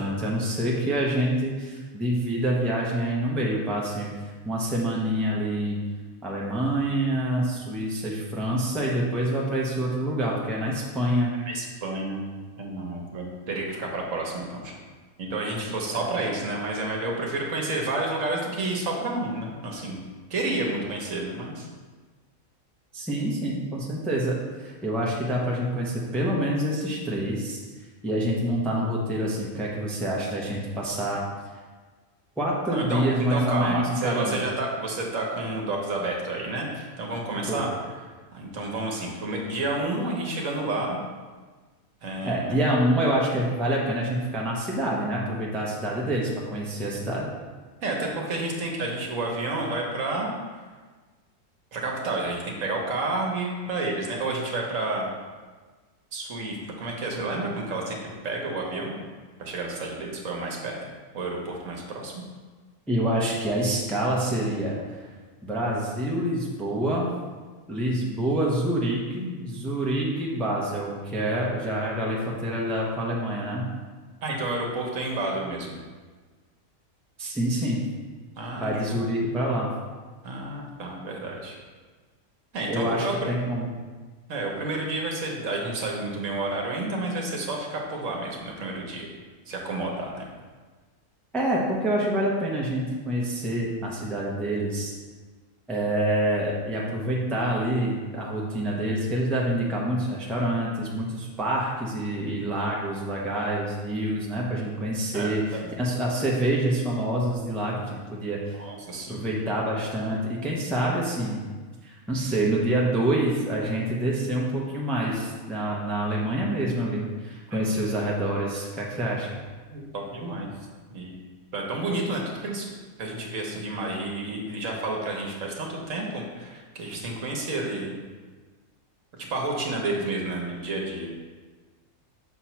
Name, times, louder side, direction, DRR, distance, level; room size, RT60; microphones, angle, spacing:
voice 1, 0.0-4.1 4.4-5.8 6.2-11.3 16.0-16.1 22.9-27.6 28.0-31.2 32.4-34.4 37.5-37.6 42.2-47.3 62.9-65.0 65.4-67.1 67.7-73.7 77.2-77.8 78.6-79.7 82.7-83.7 91.3-94.9 95.7-108.4 109.1-111.4 111.8-119.3, right 1 dB, ahead, -4 dB, 0.6 m, -27 dB
voice 2, 11.4-14.7 15.2-20.0 20.3-21.7 32.7-33.0 33.3-37.7 38.1-41.0 42.0-42.6 47.8-50.3 51.7-55.1 56.1-58.0 58.2-59.0 59.4-60.8 61.1-62.1 71.8-72.0 74.2-75.8 78.4-79.0 80.2-81.6 82.5-83.3 84.3-89.1 89.5-90.2 105.1-105.8 108.5-109.2 117.5-117.6 119.7-120.5 120.9-121.2 121.5-122.7 123.0-127.9 129.3-131.1, right 2 dB, 70° right, 0 dB, 1.3 m, -30 dB
6.3 x 3.0 x 5.7 m, 1.4 s
omnidirectional pair, 1.5 m